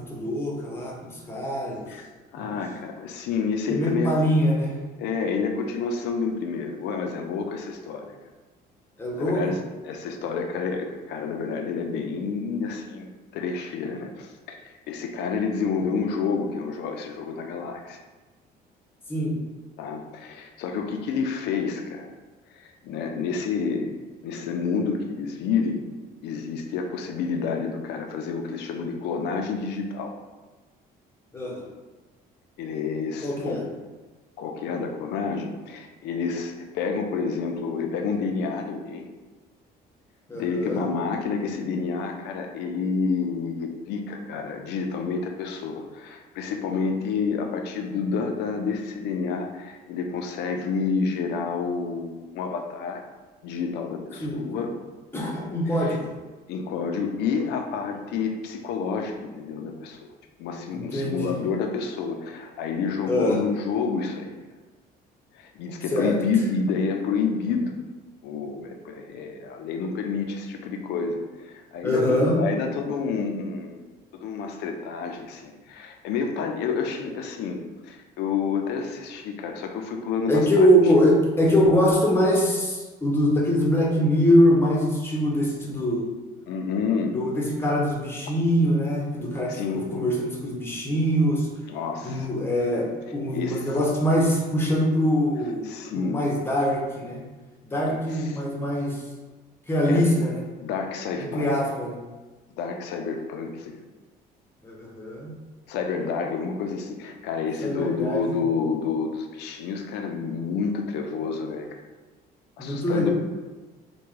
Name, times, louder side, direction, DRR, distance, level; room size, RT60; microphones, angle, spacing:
voice 1, 0.0-1.9 2.4-2.5 3.7-4.8 9.0-9.4 19.1-19.4 31.3-31.5 33.2-33.6 40.3-40.8 54.2-54.4 55.1-56.1 60.7-61.4 63.1-63.4 65.9-66.2 71.8-72.4 80.3-86.1 87.1-91.5 92.0-95.7 95.9-97.2 97.6-99.0 99.7-100.4 101.3-102.0 104.6-105.3 107.6-108.2 112.6-113.1, equal, 15° left, -3 dB, 0.8 m, -23 dB
voice 2, 2.3-4.1 5.0-8.1 9.2-9.6 9.8-13.1 13.3-18.0 19.8-22.1 22.5-23.9 24.2-25.8 26.2-30.2 32.6-33.6 34.4-39.1 40.3-53.0 53.4-54.7 55.7-56.0 56.5-60.1 60.4-64.3 65.4-67.8 68.2-73.9 74.2-80.7 86.5-87.2 89.5-89.8 91.7-92.3 93.3-93.7 95.6-96.2 97.9-98.4 99.9-100.3 100.6-101.5 102.6-103.8 105.7-111.7 112.6-113.1, left 5 dB, 80° left, 4 dB, 0.5 m, -29 dB
3.4 x 2.2 x 3.1 m, 1.3 s
cardioid pair, 110°, 17 cm